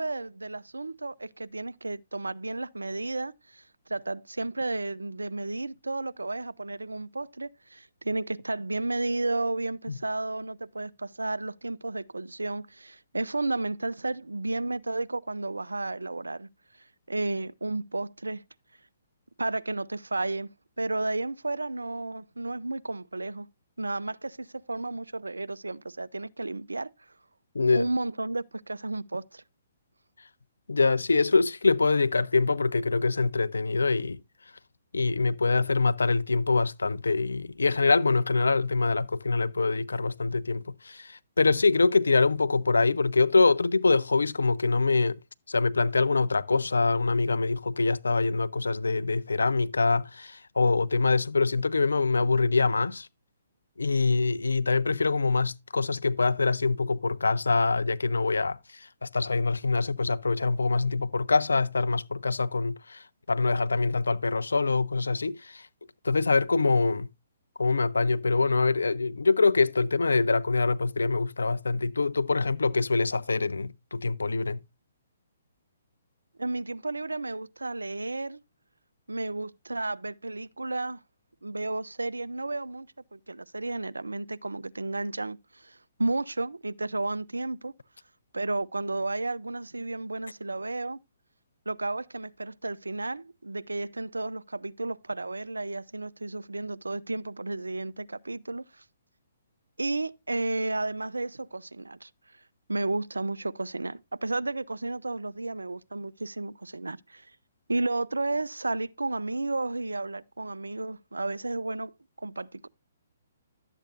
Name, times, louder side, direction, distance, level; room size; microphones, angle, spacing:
voice 1, 0.0-16.5 16.8-18.4 19.4-20.5 20.8-23.5 23.8-26.9 27.7-29.4 76.4-78.4 79.1-81.0 81.4-87.7 88.3-91.0 91.7-98.8 99.8-102.1 102.7-107.3 107.7-111.9 112.2-112.7, right 2 dB, 90° right, 0.4 m, -32 dB
voice 2, 30.7-34.2 34.9-45.2 45.5-53.1 53.8-65.7 66.0-67.1 67.6-74.6, left 3 dB, 80° left, 0.5 m, -24 dB
11.5 x 8.1 x 2.5 m
figure-of-eight pair, 135°, 0 cm